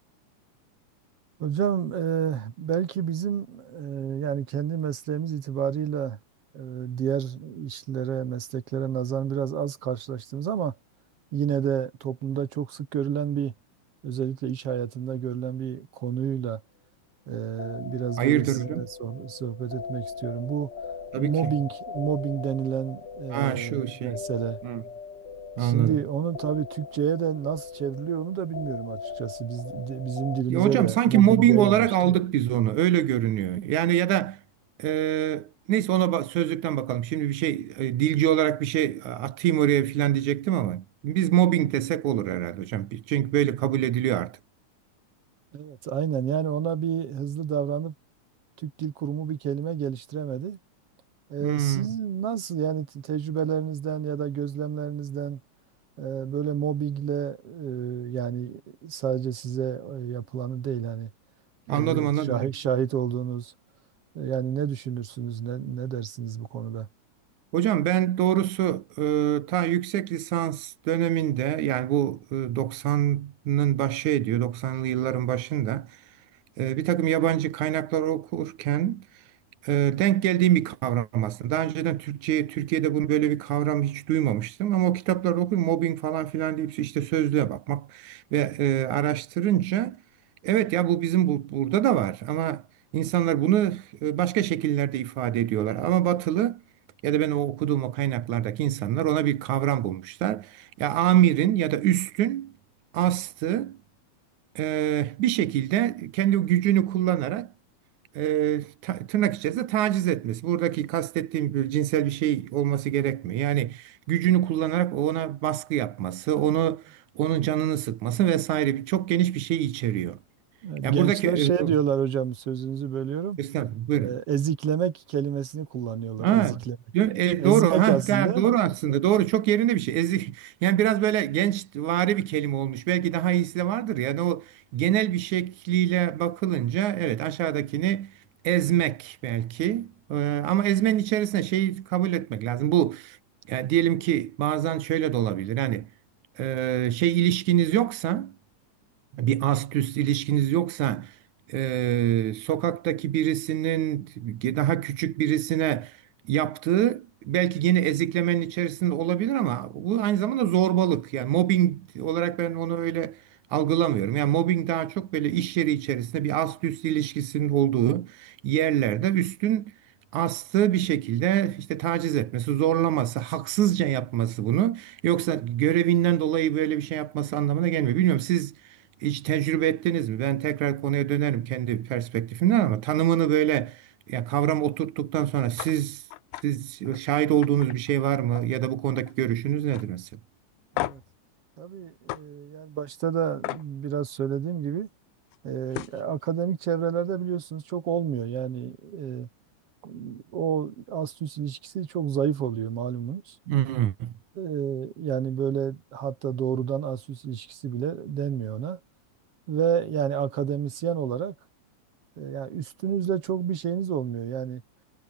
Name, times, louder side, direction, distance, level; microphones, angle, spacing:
voice 1, 1.4-6.2 6.5-10.8 11.3-13.5 14.0-16.6 17.3-20.7 21.2-24.6 25.6-32.1 45.5-47.9 48.6-50.6 51.3-55.4 56.0-61.1 61.7-63.5 64.2-66.9 120.6-123.4 123.9-126.8 127.4-128.5 190.8-191.0 191.6-194.9 195.4-199.3 199.8-203.4 204.4-208.8 209.5-211.3 212.2-214.6, right 9 dB, 55° right, 2.4 m, -29 dB
sound 1, 17.6-30.4, left 5 dB, 40° left, 2.6 m, -39 dB
voice 2, 18.2-18.9 21.1-21.5 23.3-24.1 24.6-24.8 25.6-26.0 30.5-34.4 34.8-44.4 51.4-51.9 61.7-62.5 67.5-76.2 76.6-79.2 79.6-90.0 90.4-92.6 92.9-96.6 97.0-102.5 102.9-103.8 104.6-107.5 108.1-120.2 120.8-121.7 123.4-124.2 126.2-126.6 126.9-143.2 143.5-145.9 146.4-148.3 149.1-151.2 151.5-156.0 156.3-163.2 163.5-169.7 170.1-186.1 186.4-190.1 203.5-204.1, right 12 dB, 75° right, 2.7 m, -25 dB
sound 2, 185.6-185.7 186.1-186.4 186.8-187.0 187.4-188.6 188.9-189.3 189.7-189.8 190.8-191.1 192.1-192.2 193.4-193.7 195.3-195.4 195.7-196.0, left 16 dB, 85° left, 2.2 m, -34 dB
omnidirectional pair, 3.4 m